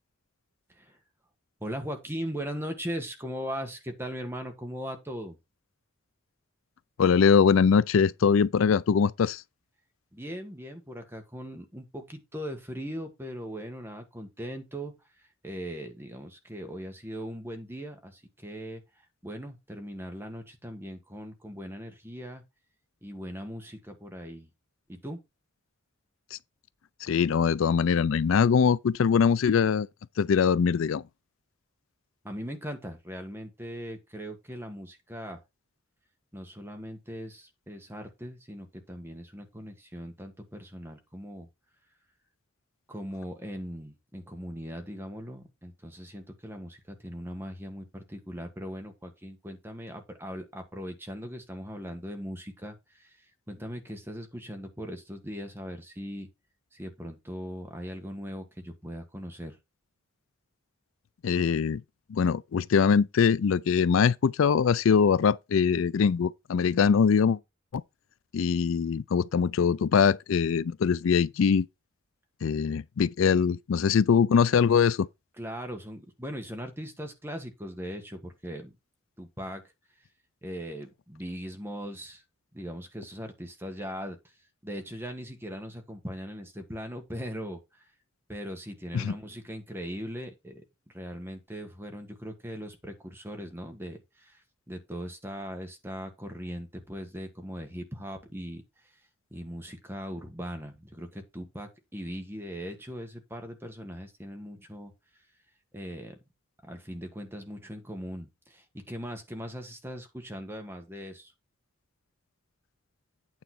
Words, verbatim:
Hola Joaquín, buenas noches, ¿cómo vas? ¿Qué tal mi hermano? ¿Cómo va todo? Hola Leo, buenas noches, ¿todo bien por acá? ¿Tú cómo estás? Bien, bien, por acá con un poquito de frío, pero bueno, nada, contento. Eh, digamos que hoy ha sido un buen día, así que bueno, terminar la noche también con, con buena energía y buena música por ahí. ¿Y tú? Sí, no, de todas maneras, no hay nada como escuchar buena música antes de ir a dormir, digamos. A mí me encanta, realmente creo que la música no solamente es, es arte, sino que también es una conexión tanto personal como como en, en comunidad, digámoslo. Entonces siento que la música tiene una magia muy particular. Pero bueno, Joaquín, cuéntame, apro- habl- aprovechando que estamos hablando de música, cuéntame qué estás escuchando por estos días, a ver si, si de pronto hay algo nuevo que yo pueda conocer. Eh, bueno, últimamente lo que más he escuchado ha sido rap eh, gringo, americano, digamos, y me gusta mucho Tupac, eh, Notorious B I G, eh, Big L, no sé si tú conoces algo de eso. Claro, son, bueno, y son artistas clásicos, de hecho, porque Tupac, eh, Biggie Smalls, digamos que estos artistas ya, de hecho, ya ni siquiera nos acompañan en este plano, pero, pero sí, tienen una música increíble. Eh, realmente fueron, yo creo que de los precursores, ¿no? De, de toda esta, esta corriente, pues, de como de hip hop y, y música urbana. Yo creo que Tupac y Biggie, de hecho, ese par de personajes tienen mucho, eh, al fin de cuentas, mucho en común. ¿Y qué más? ¿Qué más has estado escuchando además de eso?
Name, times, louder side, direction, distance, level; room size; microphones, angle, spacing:
voice 1, 0.7-1.0 1.6-5.4 10.1-14.9 15.4-22.4 23.0-24.5 24.9-25.2 32.2-35.4 36.3-41.5 42.9-56.3 56.7-59.6 75.4-78.8 79.2-79.6 80.4-82.2 82.5-84.3 84.6-87.9 88.3-99.0 99.3-104.9 105.7-106.1 106.6-111.3, equal, 10° right, 1.7 m, -39 dB
voice 2, 7.0-9.4 26.3-26.4 27.0-29.9 30.2-31.0 61.2-61.8 62.1-67.4 67.7-67.8 68.3-71.7 72.4-75.1 88.9-89.1, left 6 dB, 70° left, 0.4 m, -22 dB
9.0 x 3.9 x 6.0 m
head